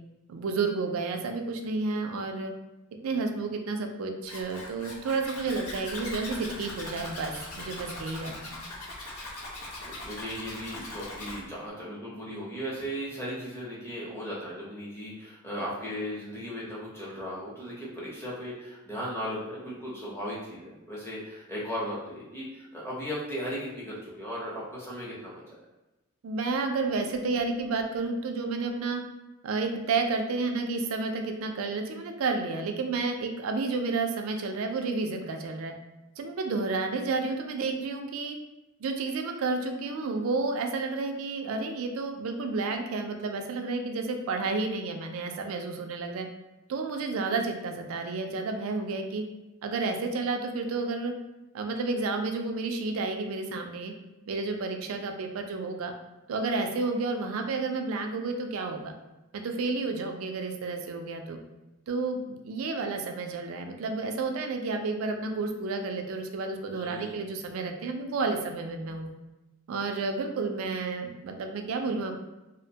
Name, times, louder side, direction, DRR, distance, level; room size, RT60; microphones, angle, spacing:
voice 1, 0.3-2.5 3.0-8.6 26.2-29.0 29.4-35.7 36.2-38.4 38.8-46.3 46.7-49.2 49.6-51.1 51.5-53.9 54.3-55.9 56.3-58.9 59.3-61.4 61.9-69.1 69.7-72.2, right 3 dB, 70° right, 4 dB, 0.3 m, -31 dB
Zipper (clothing), 4.3-11.4, left 2 dB, 80° left, 0.6 m, -40 dB
voice 2, 9.8-25.5 66.7-67.2, equal, 10° left, -7 dB, 0.7 m, -37 dB
2.5 x 2.1 x 2.7 m, 1.0 s
head